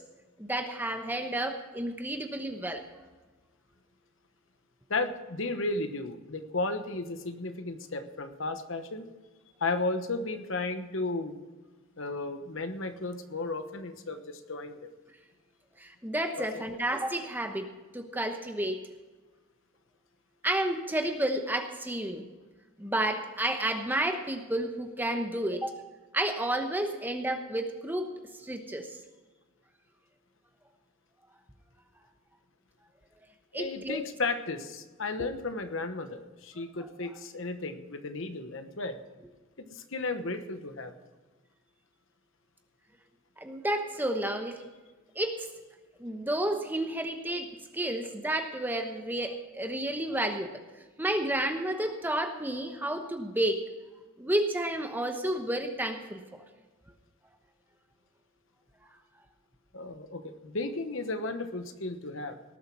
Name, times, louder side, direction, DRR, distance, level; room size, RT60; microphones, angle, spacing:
voice 1, 0.4-2.8 15.8-17.7 17.9-18.8 20.4-22.2 22.8-25.8 26.1-29.0 33.5-34.0 43.4-44.6 45.1-45.5 46.0-50.6 51.0-53.6 54.2-56.2, right 1 dB, 10° right, 5 dB, 1.0 m, -31 dB
voice 2, 4.9-9.1 9.6-11.4 12.0-14.9 16.4-16.6 33.5-39.0 39.6-40.9 59.7-62.4, left 3 dB, 60° left, 8 dB, 1.1 m, -34 dB
18.5 x 7.4 x 6.0 m, 1.3 s
head